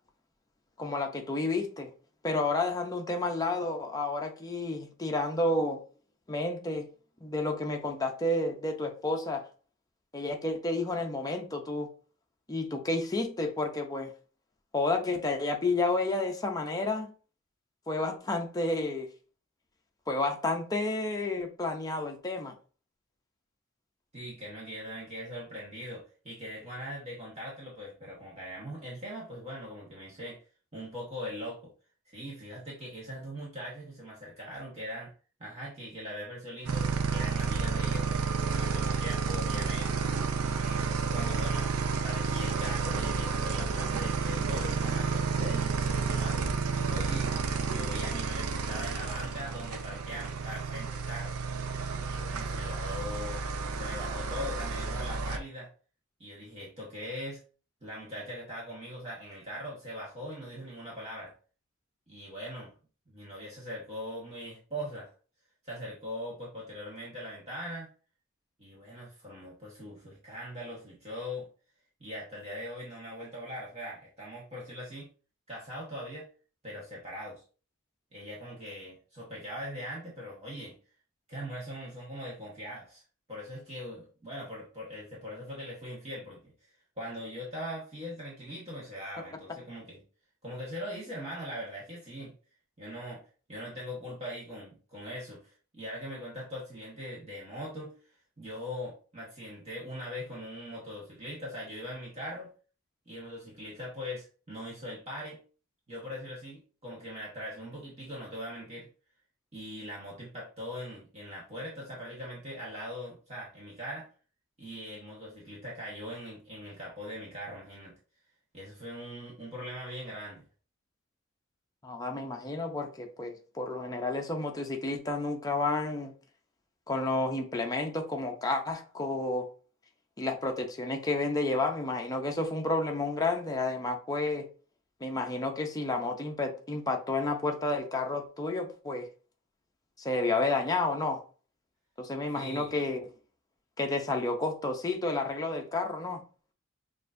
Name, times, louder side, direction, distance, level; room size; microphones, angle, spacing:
voice 1, 0.8-1.9 2.2-5.8 6.3-6.9 7.2-9.4 10.1-11.9 12.5-14.1 14.7-17.1 17.9-19.1 20.1-22.5 121.8-126.1 126.9-129.5 130.2-134.5 135.0-139.1 140.0-141.2 142.0-143.1 143.8-146.2, left 2 dB, 15° left, 0.5 m, -31 dB
voice 2, 24.1-30.4 30.7-31.7 32.1-35.1 35.4-40.1 40.6-41.7 42.0-46.4 46.9-47.3 47.6-51.4 52.0-53.4 53.7-55.7 56.2-57.4 57.8-61.3 62.1-62.7 63.1-65.1 65.6-67.9 68.6-71.5 72.0-75.1 75.5-76.3 76.6-77.4 78.1-80.8 81.3-83.0 83.3-86.7 87.0-90.0 90.4-92.3 92.8-93.2 93.5-97.9 98.4-102.5 103.1-105.4 105.9-108.9 109.5-114.1 114.6-117.9 118.5-120.4 142.3-142.8, equal, 30° right, 1.1 m, -41 dB
sound 1, 36.7-55.4, right 5 dB, 80° right, 0.5 m, -31 dB
6.4 x 2.5 x 2.5 m
head